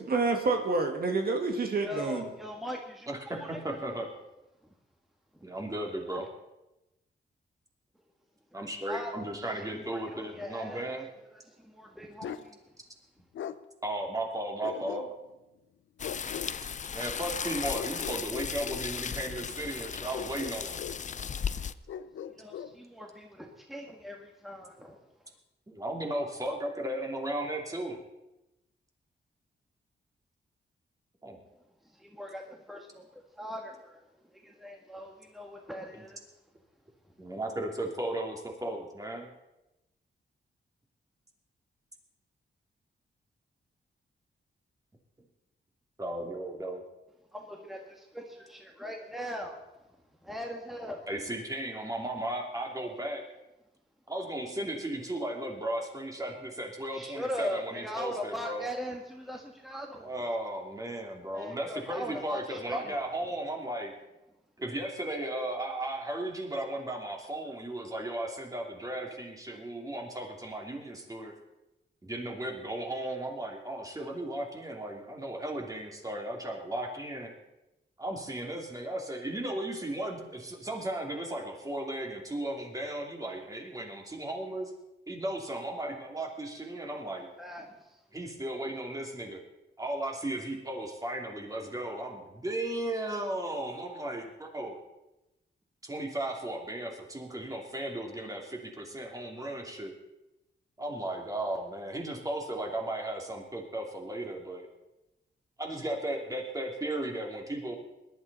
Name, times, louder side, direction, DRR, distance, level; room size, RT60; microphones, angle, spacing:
voice 1, 0.1-2.3, right 3 dB, 50° right, 3 dB, 1.8 m, -28 dB
voice 2, 1.8-3.1 3.4-3.8 8.5-9.1 9.6-10.9 11.3-12.6 22.4-25.0 32.0-34.0 34.4-36.2 47.3-49.6 50.2-51.1 56.9-60.1 61.3-63.0 87.4-87.8, equal, ahead, 1 dB, 1.6 m, -40 dB
voice 3, 3.1-4.1 5.4-6.3 8.5-11.0 13.8-15.1 16.9-20.8 25.7-28.0 31.2-31.4 35.9-36.1 37.2-39.3 46.0-46.8 51.1-53.2 54.1-58.7 60.0-63.9 64.6-71.3 72.0-77.3 78.0-84.7 85.1-87.3 88.1-89.4 89.8-94.8 95.8-99.9 100.8-104.7 105.6-107.7, right 1 dB, 15° right, 1 dB, 2.8 m, -35 dB
Bark, 12.2-12.5 13.3-13.6 14.6-15.3 16.0-16.5 17.7-18.9 20.1-21.0 21.9-22.7, left 9 dB, 85° left, 0.6 m, -39 dB
sound 1, 16.0-21.7, left 7 dB, 40° left, 0.5 m, -36 dB
21.0 x 11.5 x 4.2 m, 0.95 s
wide cardioid pair, 105°, 20 cm